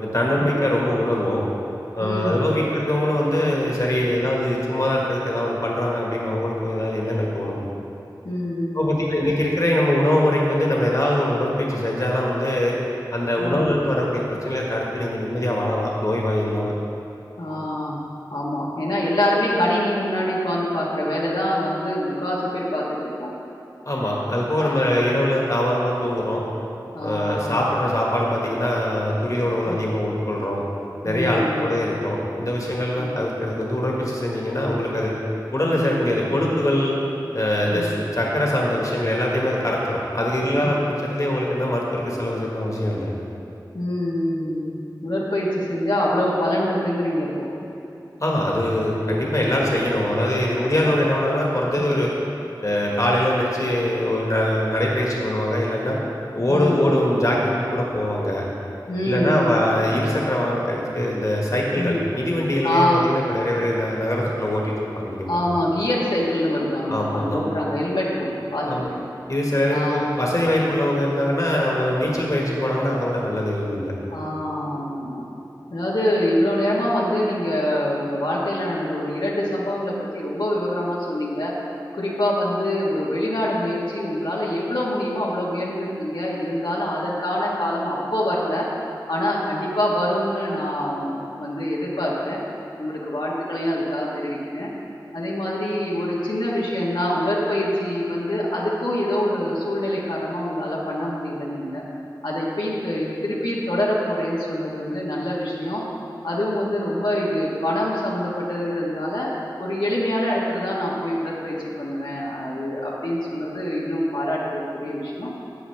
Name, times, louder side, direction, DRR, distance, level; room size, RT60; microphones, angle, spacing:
voice 1, 0.0-1.4 1.9-7.6 8.7-12.7 13.1-16.7 23.8-26.4 27.0-30.6 31.0-35.1 35.5-37.0 37.3-43.1 48.2-52.1 52.6-56.0 56.3-58.5 59.0-65.3 66.9-67.5 68.7-68.8 69.3-73.9, left 1 dB, 45° left, -3 dB, 1.5 m, -22 dB
voice 2, 2.0-2.5 8.2-9.2 13.4-13.7 17.4-18.0 18.3-23.3 24.6-25.0 26.9-27.5 29.7-29.8 31.0-31.7 33.0-33.2 36.3-36.4 37.7-38.1 40.6-40.8 43.7-47.5 49.3-49.6 51.7-52.0 56.5-56.9 58.9-59.7 61.7-62.1 62.6-63.1 65.3-69.0 69.7-70.0 74.1-75.2 75.7-81.5 81.9-88.7 89.1-92.4 92.8-94.7 95.1-101.8 102.2-105.8 106.2-109.3 109.6-115.3, left 1 dB, 80° left, -6 dB, 1.4 m, -25 dB
12.0 x 7.9 x 3.4 m, 2.8 s
wide cardioid pair, 50°, 8 cm